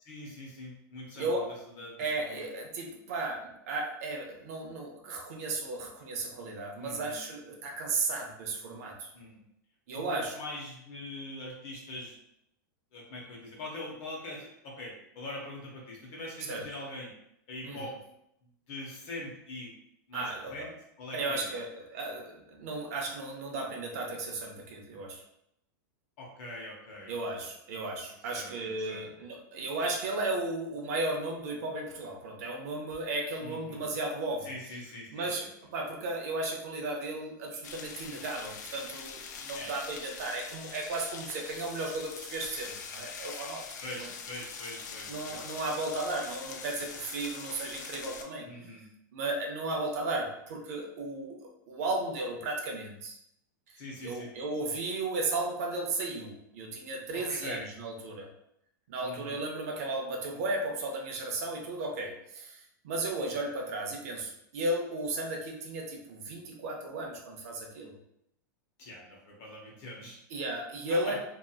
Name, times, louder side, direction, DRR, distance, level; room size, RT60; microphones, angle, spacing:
voice 1, 0.0-2.4 6.8-7.1 9.1-9.4 9.9-12.2 12.9-17.1 17.5-18.0 18.7-19.7 20.1-20.7 21.0-21.5 26.2-27.4 28.3-29.1 33.4-33.8 34.4-35.5 39.5-39.7 43.8-45.4 48.4-48.8 53.8-54.3 57.1-57.6 59.0-59.4 68.8-70.2 70.9-71.2, left 1 dB, 35° left, -2 dB, 0.8 m, -43 dB
voice 2, 1.2-1.5 2.0-9.1 9.9-10.4 16.5-16.6 17.6-17.9 20.1-20.7 21.1-25.2 27.1-34.5 35.1-35.4 35.7-44.1 45.1-48.5 49.1-53.2 53.7-58.3 58.9-68.0 70.3-71.2, right 2 dB, 50° right, 1 dB, 0.6 m, -35 dB
sound 1, 37.6-48.2, left 5 dB, 60° left, 0.4 m, -43 dB
2.8 x 2.4 x 2.3 m, 0.76 s
supercardioid pair, 170°, 10 cm